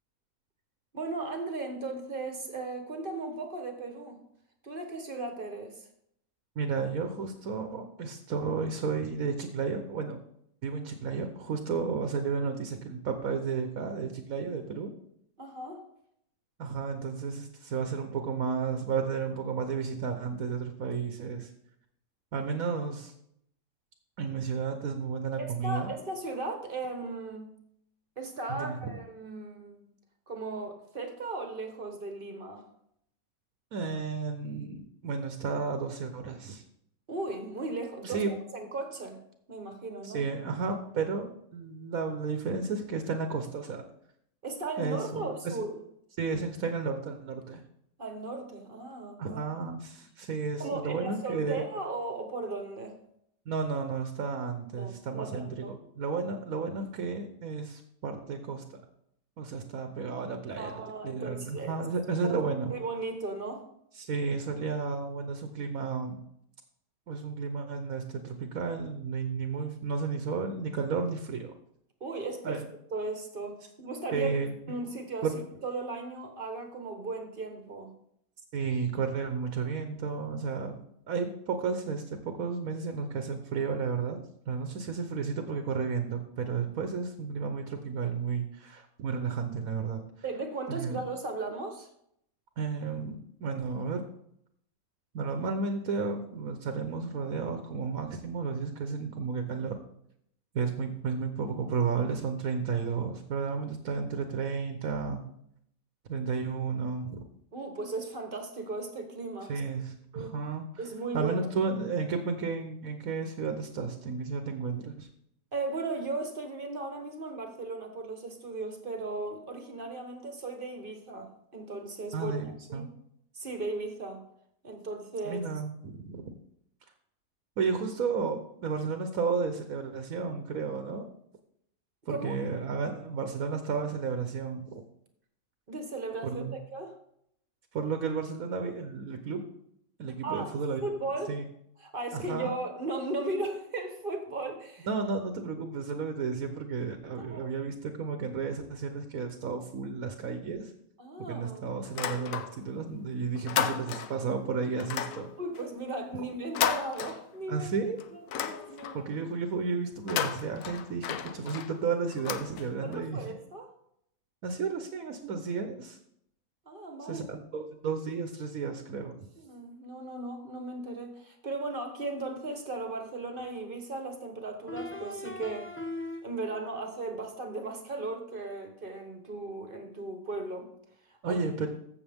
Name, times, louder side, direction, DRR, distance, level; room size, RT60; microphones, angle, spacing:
voice 1, 0.9-4.2 4.6-5.9 15.4-15.9 25.4-27.5 28.2-29.8 30.3-32.6 37.1-39.2 39.5-40.2 44.4-45.8 48.0-49.4 50.6-53.0 54.8-55.7 60.6-61.9 62.2-62.4 62.7-63.6 72.0-72.6 72.9-74.3 74.7-75.3 75.6-77.9 90.2-91.9 107.5-109.6 110.1-110.4 110.8-111.3 115.5-122.3 122.7-122.9 123.3-124.2 124.6-125.4 132.1-132.4 135.7-137.0 140.2-140.5 140.8-141.3 141.8-144.9 147.2-147.5 151.0-151.7 155.4-157.7 158.1-159.1 162.8-163.7 166.7-167.3 169.4-175.7 176.2-180.7 181.1-181.4, right 3 dB, 40° right, 5 dB, 1.3 m, -36 dB
voice 2, 6.6-10.2 10.6-14.9 16.6-21.5 22.3-23.1 24.2-25.9 28.5-28.8 33.7-36.6 38.0-38.3 40.0-43.8 44.8-45.6 46.2-47.6 49.2-51.6 53.5-58.6 59.4-62.7 63.9-66.2 67.1-71.5 72.4-72.6 74.1-74.5 75.2-75.3 78.5-80.8 81.1-84.2 84.5-90.0 90.7-91.0 92.6-94.0 95.1-99.8 100.5-105.2 106.1-107.2 109.5-110.8 111.1-115.1 122.1-122.9 125.2-126.3 127.6-131.0 132.1-134.8 136.2-136.6 137.7-139.4 140.0-141.4 142.1-142.5 144.8-150.7 151.2-155.3 157.5-158.0 158.9-163.2 164.4-166.0 167.1-169.3 181.2-181.7, right 5 dB, 75° right, 6 dB, 1.4 m, -32 dB
sound 1, 151.9-152.8 153.1-154.3 154.8-157.6 158.0-159.1 159.9-163.0, left 9 dB, 70° left, 1.0 m, -34 dB
sound 2, 173.4-173.5 174.7-176.6, left 1 dB, 15° left, 0.4 m, -39 dB
14.5 x 6.9 x 3.5 m, 0.73 s
omnidirectional pair, 1.5 m